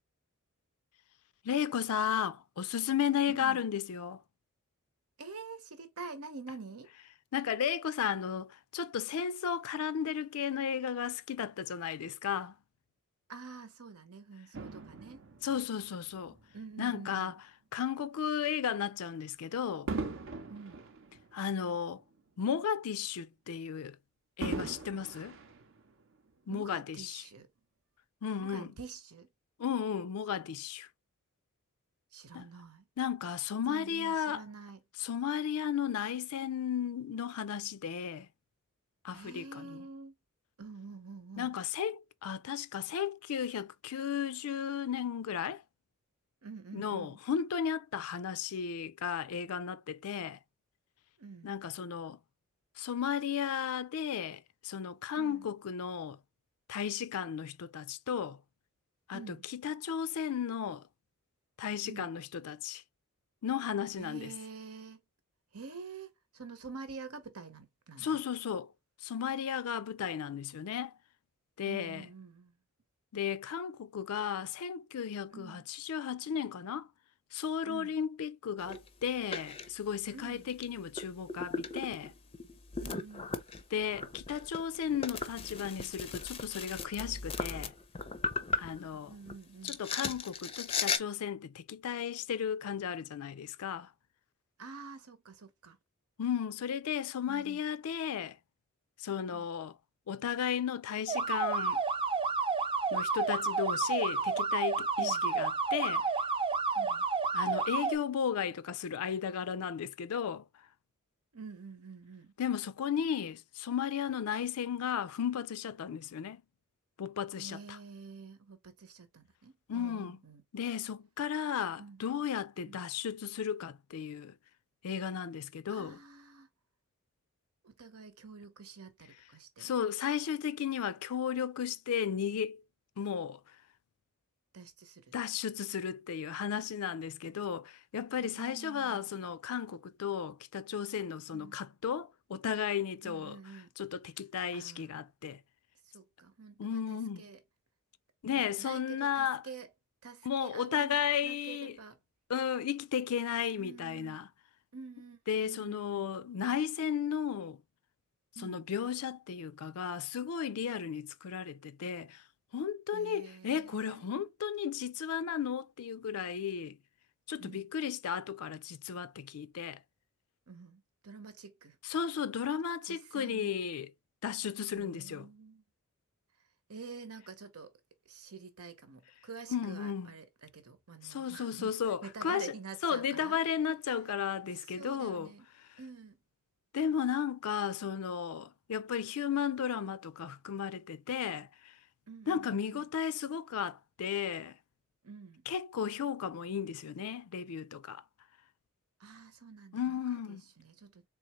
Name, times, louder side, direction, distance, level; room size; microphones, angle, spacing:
voice 1, 1.4-4.2 7.3-12.5 15.4-16.4 16.8-17.3 17.7-19.9 21.3-22.0 22.4-24.0 24.4-25.4 26.5-27.2 28.2-28.7 29.6-30.9 32.3-32.5 33.0-34.4 35.0-38.3 39.0-39.8 41.4-45.6 46.7-50.4 51.4-52.2 52.8-56.2 56.7-58.4 59.1-60.8 61.6-62.8 63.4-64.3 68.0-68.7 69.0-70.9 71.6-72.1 73.1-76.9 77.3-82.1 83.7-87.7 88.6-89.1 89.6-93.9 96.2-98.4 99.0-99.7 100.1-101.8 102.9-106.1 107.3-110.4 112.4-116.4 117.0-117.8 119.7-120.2 120.5-124.3 124.8-126.0 129.6-132.6 133.0-133.4 135.1-143.4 143.8-145.4 146.6-147.3 148.2-149.4 150.2-151.8 152.3-154.3 155.3-157.6 158.4-162.2 162.5-166.8 167.3-169.8 171.8-173.9 174.2-175.3 179.5-180.1 181.0-182.5 182.8-185.3 186.7-191.7 192.3-194.6 195.5-198.0 199.7-200.4, left 8 dB, 85° left, 0.4 m, -34 dB
voice 2, 3.3-3.6 5.2-6.9 13.3-15.2 16.5-17.3 20.5-20.9 26.5-27.5 28.4-29.3 32.1-32.9 33.7-34.8 39.1-40.1 40.6-41.6 46.4-47.2 51.2-51.5 55.2-55.5 59.1-59.5 61.8-62.1 64.0-65.0 65.5-68.2 71.6-72.5 75.3-75.7 77.6-77.9 80.1-80.5 82.8-83.3 89.0-89.8 94.6-95.8 97.3-97.6 99.3-99.4 105.0-105.3 106.7-107.1 111.3-112.3 117.4-120.4 121.8-122.0 122.7-122.8 125.7-126.5 127.6-129.7 134.5-135.1 138.1-139.1 141.3-141.6 143.0-143.7 144.5-144.9 145.8-147.4 148.5-149.7 150.0-152.0 153.6-154.2 154.7-156.1 158.4-158.6 162.9-164.0 167.4-167.7 170.5-171.8 172.8-173.5 174.7-175.6 176.7-177.7 178.1-183.4 184.8-185.5 185.8-186.2 192.1-192.8 195.0-195.4 199.0-201.0, right 4 dB, 90° right, 1.0 m, -48 dB
Fireworks, 14.5-17.1 17.8-18.0 19.9-22.4 22.8-22.9 24.4-26.3 27.0-27.1, right 3 dB, 60° right, 0.7 m, -41 dB
sound 1, 78.6-78.9 79.3-79.7 80.5-80.6 81.0-89.3 89.6-91.0, left 4 dB, 25° left, 0.4 m, -37 dB
police siren, 101.1-107.9, right 4 dB, 25° right, 0.5 m, -30 dB
3.8 x 3.5 x 3.1 m
head